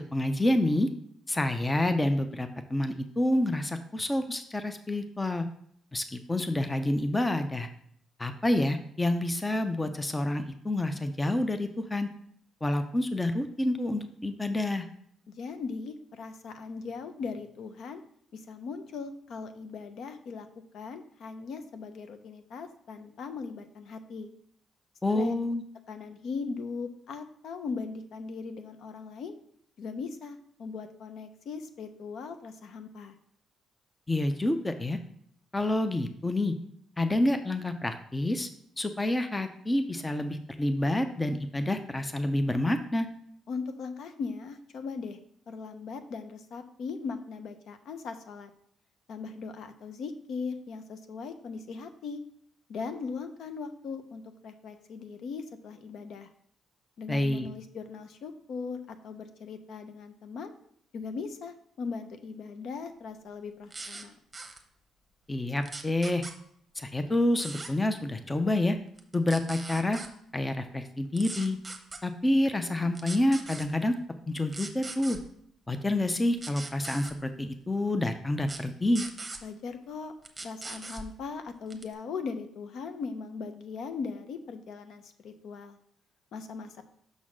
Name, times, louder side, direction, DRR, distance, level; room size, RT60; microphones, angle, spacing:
voice 1, 0.1-0.9 1.3-5.5 5.9-7.7 8.2-12.1 12.6-14.8 25.0-25.6 34.1-35.0 35.5-36.5 37.0-38.5 38.8-43.1 57.1-57.5 65.3-66.2 66.8-68.8 69.1-70.0 70.3-71.6 72.0-73.9 74.3-75.2 75.7-79.0, left 1 dB, 15° left, 8 dB, 0.5 m, -28 dB
voice 2, 15.3-18.0 18.3-20.5 20.7-24.3 25.1-25.3 25.9-29.3 29.8-33.2 43.5-45.2 45.5-48.5 49.1-52.2 52.7-56.3 57.0-60.5 60.9-64.1 79.4-80.1 80.4-85.8 86.3-86.8, left 5 dB, 65° left, 8 dB, 0.7 m, -39 dB
sound 1, 63.7-64.0 64.3-64.6 65.6-66.3 67.4-67.7 69.0-70.1 71.2-72.0 72.9-73.7 74.5-75.2 76.4-77.1 78.4-78.6 78.9-79.4 80.2-81.1 81.7-81.9, right 3 dB, 20° right, 0.9 m, -40 dB
6.1 x 4.1 x 6.2 m, 0.65 s
cardioid pair, 130°, 0 cm